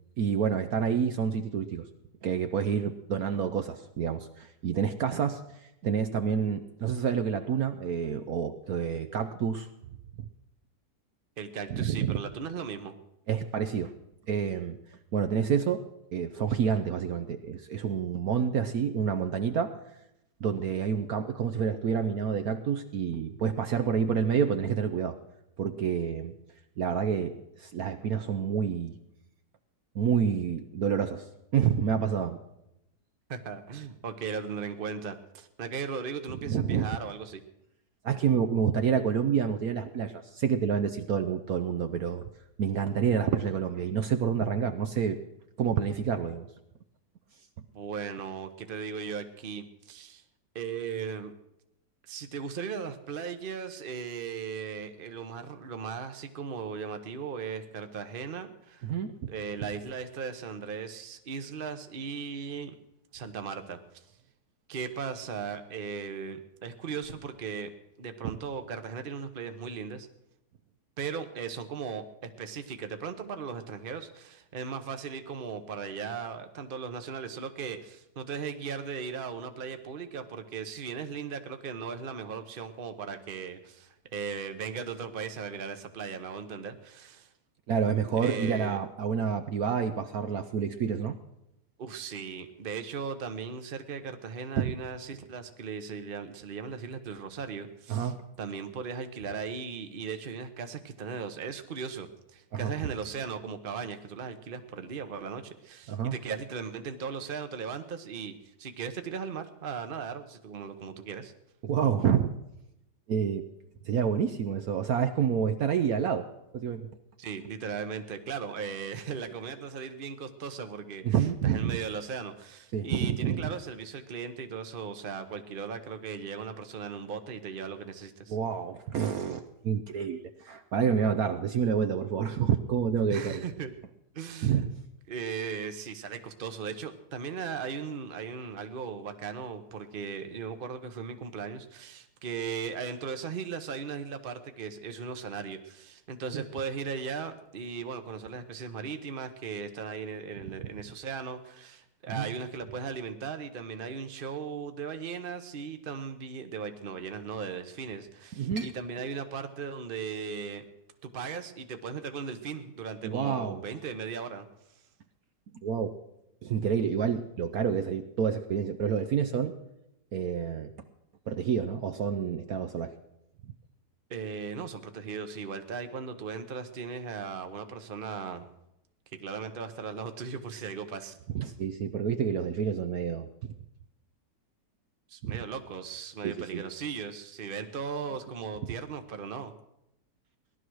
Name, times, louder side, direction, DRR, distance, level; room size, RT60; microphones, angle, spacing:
voice 1, 0.2-1.9 2.2-9.7 11.7-12.2 13.3-13.9 14.3-14.8 15.1-15.8 16.1-19.8 20.4-25.2 25.6-26.3 26.8-28.9 29.9-31.3 31.5-32.4 36.3-37.0 38.0-42.2 42.6-45.2 45.6-46.5 58.8-59.1 87.7-91.2 94.6-94.8 97.9-98.2 102.5-102.7 105.9-106.1 111.6-112.3 113.1-113.4 113.8-116.3 116.5-116.9 121.0-121.8 122.7-123.6 128.3-133.4 134.4-134.7 146.3-146.5 152.1-152.3 158.4-158.7 163.0-163.6 165.6-165.9 166.4-169.5 170.1-170.7 171.3-172.9 181.3-183.5 185.2-185.4 186.2-186.6, right 7 dB, 65° right, 7 dB, 1.1 m, -28 dB
voice 2, 11.4-13.0 33.3-37.4 47.7-50.2 50.5-51.3 52.1-58.9 59.3-62.7 63.1-63.8 64.7-67.7 68.0-70.1 71.0-87.3 88.1-88.8 91.8-111.3 117.2-121.0 121.4-128.4 133.1-133.7 134.1-134.7 135.1-160.6 161.0-164.5 174.1-178.4 179.2-181.2 185.1-189.5, right 6 dB, 35° right, 8 dB, 1.0 m, -37 dB
18.0 x 11.5 x 6.3 m, 0.85 s
omnidirectional pair, 1.8 m